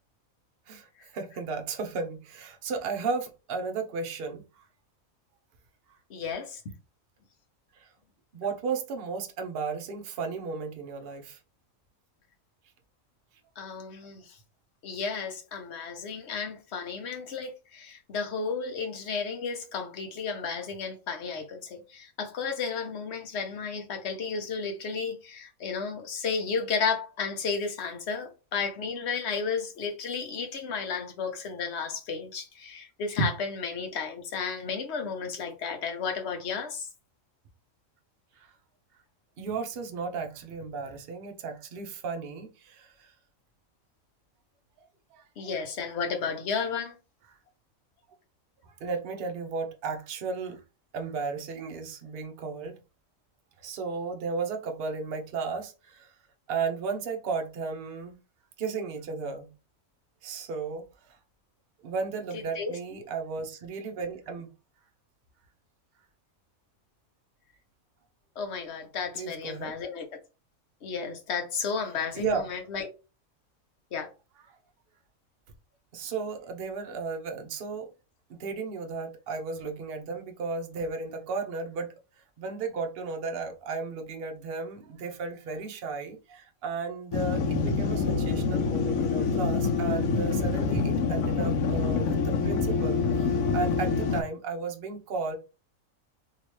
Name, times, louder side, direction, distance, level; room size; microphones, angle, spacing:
voice 1, 0.7-4.7 7.7-7.9 8.3-11.4 38.3-38.5 39.4-43.1 45.1-45.2 48.6-50.6 50.9-52.8 53.6-56.1 56.5-58.2 58.6-59.5 60.2-61.2 61.8-64.5 69.1-69.7 72.2-72.5 75.9-77.9 78.3-81.9 82.4-95.4, right 4 dB, 55° right, 0.8 m, -34 dB
voice 2, 6.1-6.6 13.6-14.4 14.8-36.9 45.4-47.0 62.5-62.7 68.4-70.1 70.8-72.9 73.9-74.1 87.5-87.6 90.1-90.2, left 5 dB, 55° left, 1.0 m, -33 dB
sound 1, 87.1-94.2, left 5 dB, 80° left, 1.0 m, -26 dB
3.1 x 2.8 x 3.0 m
omnidirectional pair, 1.4 m